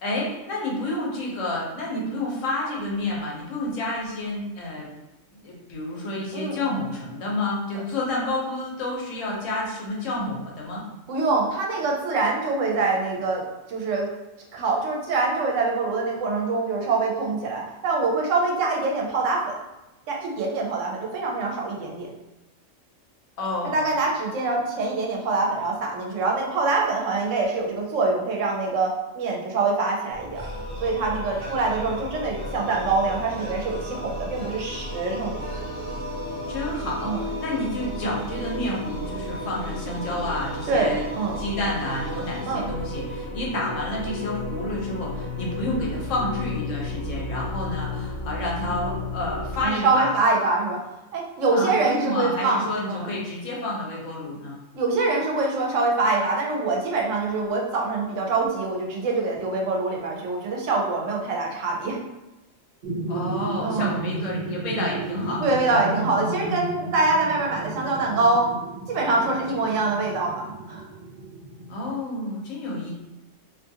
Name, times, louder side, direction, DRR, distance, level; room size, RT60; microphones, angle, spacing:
voice 1, 0.0-4.9 5.3-10.9 23.4-23.8 36.5-41.1 41.4-50.1 51.5-54.6 63.1-65.4 71.7-72.9, left 1 dB, 75° left, -2 dB, 1.1 m, -29 dB
voice 2, 6.3-6.8 11.1-14.1 14.5-19.5 20.1-22.1 23.6-30.5 30.8-35.4 37.0-37.2 40.7-41.4 42.5-42.7 49.6-50.8 51.1-53.1 54.7-62.0 63.6-63.9 65.4-68.5 68.9-70.8, right 3 dB, 75° right, -1 dB, 0.9 m, -24 dB
sound 1, 30.1-49.7, left 2 dB, 30° right, 0.9 m, -34 dB
sound 2, 30.3-43.3, right 2 dB, 5° left, 0.6 m, -38 dB
sound 3, 62.8-71.9, right 2 dB, 50° right, 0.6 m, -33 dB
2.6 x 2.4 x 2.7 m, 1.0 s
omnidirectional pair, 1.4 m